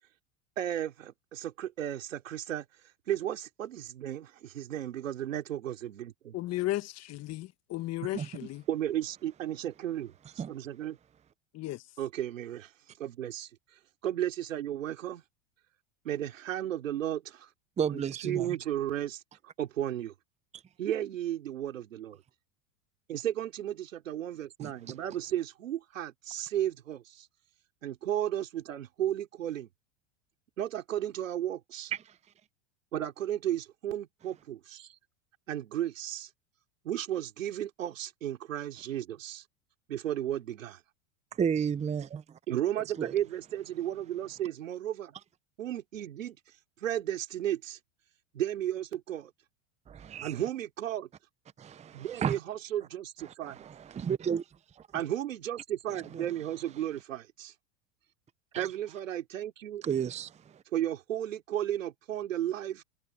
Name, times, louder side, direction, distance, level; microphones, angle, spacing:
voice 1, 0.6-2.6 3.1-6.4 8.7-10.1 10.5-11.0 12.0-12.7 13.0-13.5 14.0-15.2 16.0-17.5 17.9-19.2 19.6-20.1 20.8-22.2 23.1-27.3 27.8-29.7 30.6-31.9 32.9-34.9 35.5-36.3 36.8-39.4 39.9-40.8 42.5-45.1 45.6-46.4 46.8-47.8 48.3-49.3 50.2-51.1 51.9-53.6 54.9-57.5 58.5-59.8 60.7-62.8, right 11 dB, 90° right, 3.2 m, -34 dB
voice 2, 6.3-8.6 11.5-11.8, left 16 dB, 40° left, 1.4 m, -34 dB
voice 3, 17.8-18.5 24.6-24.9 31.9-32.1 41.4-42.4 43.0-43.1 49.9-50.4 51.6-52.4 53.2-54.4 54.8-54.9 56.1-56.3 58.5-58.7 59.8-60.6, right 7 dB, 20° right, 0.7 m, -33 dB
hypercardioid pair, 105°, 38 cm